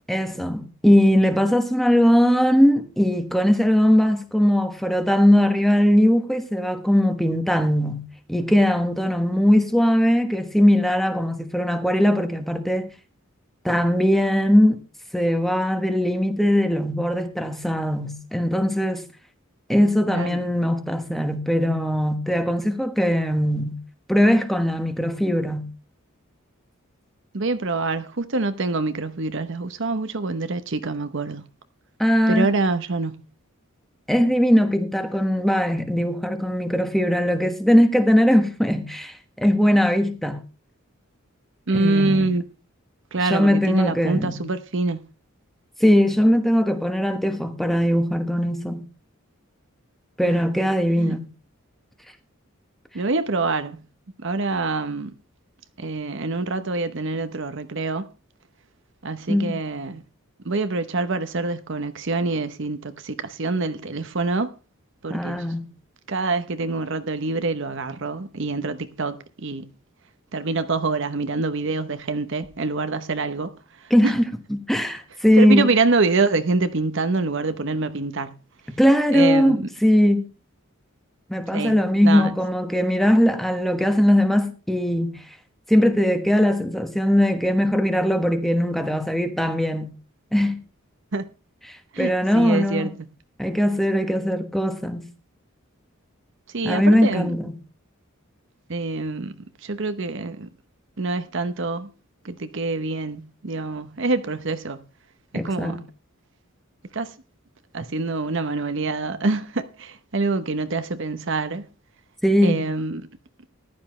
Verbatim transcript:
Eso. Y le pasas un algodón y con ese algodón vas como frotando arriba del dibujo y se va como pintando. Y queda un tono muy suave que es similar a como si fuera una acuarela porque aparte también se va del límite de los bordes trazados. Entonces, eso también me gusta hacer, pero te aconsejo que mm, pruebes con la microfibra. Voy a probar. Justo no tengo microfibras. Las usaba mucho cuando era chica, me acuerdo. Pero Ah, ahora ya no. es divino pintar con, va, es dibujar con microfibra. Lo que sí tenés que tener es, es buena vista. Eh, Mm, yo claro, me porque tiene tengo la que, punta súper fina. sí, yo me tengo que poner anteojos para dibujar con eso, pero queda divino. Lo voy a probar. Ahora, mm, eh, en un rato voy a tener otro recreo. Así Mm. que voy a aprovechar para hacer desconexión y desintoxicación del teléfono. Porque Ah, cada vez que tengo un rato libre lo agarro y entro a TikTok y termino dos horas mirando videos de gente en lugar de hacer algo. claro, Termino sí, mirando videos de gente pintando en lugar de ponerme a pintar. claro, Em, sí. Me pasa sí, lo mismo, nada. como que mirás la- a lo que hacen los demás y siempre te queda la sensación de que es mejor mirarlo porque nunca te va a salir tan bien. Pero Sí, no, es no, cierto. hay que hacer, hay que hacer cosas. Sí, A mí me aparte, encanta. em, yo creo que no es tanto que te quede bien, digamos, es el proceso. Es como, Exacto. estás haciendo una manualidad, algo que no te hace pensar. Sí, em,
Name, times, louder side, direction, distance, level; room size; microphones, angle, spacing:
voice 1, 0.1-12.9 13.6-14.8 15.1-19.0 19.7-23.8 24.1-25.7 32.0-32.5 34.1-40.4 41.7-42.3 43.3-44.5 45.8-48.8 50.2-51.3 59.3-59.6 65.1-65.7 73.9-74.2 74.5-75.7 78.7-80.2 81.3-85.2 85.7-89.9 90.3-90.6 91.7-92.9 93.4-95.1 96.6-97.5 105.3-105.8 112.2-112.7, equal, ahead, 1.3 m, -20 dB
voice 2, 20.1-20.4 27.3-31.4 32.3-33.2 41.7-42.4 43.1-45.0 50.3-50.4 51.0-51.1 52.9-53.8 54.2-55.1 55.8-58.1 59.0-60.0 60.4-64.5 65.0-65.4 66.1-69.7 70.3-73.5 73.8-74.1 75.4-78.3 79.1-79.7 81.5-82.4 91.1-91.3 91.9-92.9 96.5-97.3 98.7-100.5 101.0-101.9 102.2-104.8 105.3-105.8 106.9-107.1 107.7-111.7 112.4-113.0, right 3 dB, 60° right, 0.9 m, -25 dB
15.0 x 11.5 x 3.2 m
head